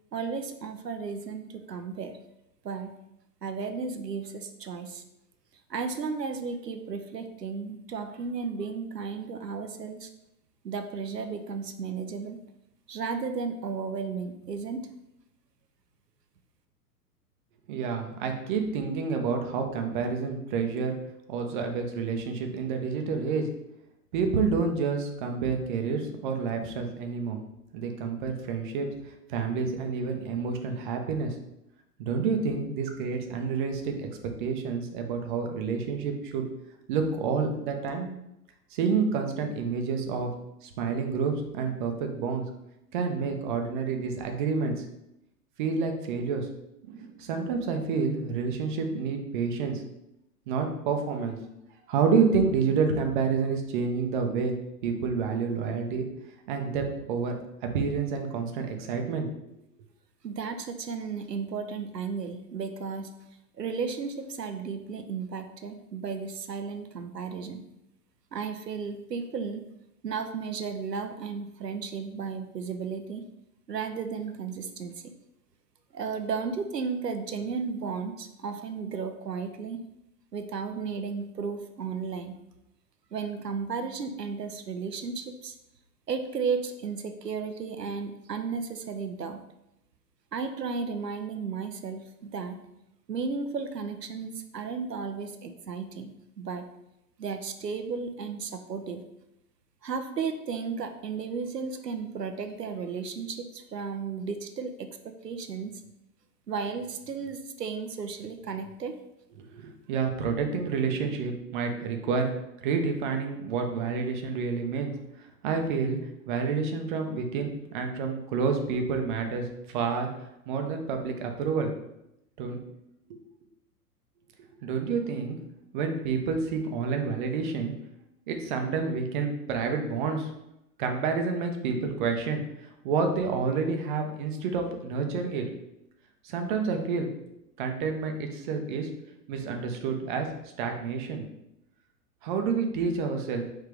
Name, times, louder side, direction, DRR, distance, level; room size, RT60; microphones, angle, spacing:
voice 1, 0.1-2.2 2.6-2.9 3.4-5.0 5.7-10.1 10.6-12.4 12.9-14.9 60.2-63.1 63.6-67.6 68.3-69.6 70.0-73.2 73.7-75.1 75.9-79.8 80.3-82.4 83.1-85.5 86.1-89.4 90.3-92.6 93.1-96.7 97.2-99.0 99.8-105.8 106.5-109.0, right 5 dB, 85° right, 8 dB, 0.6 m, -34 dB
voice 2, 17.7-21.0 21.3-23.5 24.1-27.4 27.7-28.9 29.3-31.4 32.0-34.1 34.4-36.4 36.9-38.1 38.7-40.3 40.6-42.5 42.9-44.9 45.6-46.5 46.8-49.8 50.5-51.4 51.9-54.6 54.8-56.1 56.5-57.3 57.6-59.3 109.5-112.3 112.6-114.9 115.4-116.0 116.3-120.1 120.5-121.7 122.4-122.6 123.1-123.2 124.6-125.4 125.7-127.7 128.3-130.3 130.8-132.4 132.8-135.4 136.2-137.1 137.6-138.9 139.3-140.3 140.6-141.2 142.2-143.4, right 5 dB, 30° right, 4 dB, 0.6 m, -29 dB
5.1 x 3.2 x 3.2 m, 0.84 s
figure-of-eight pair, 100°, 48 cm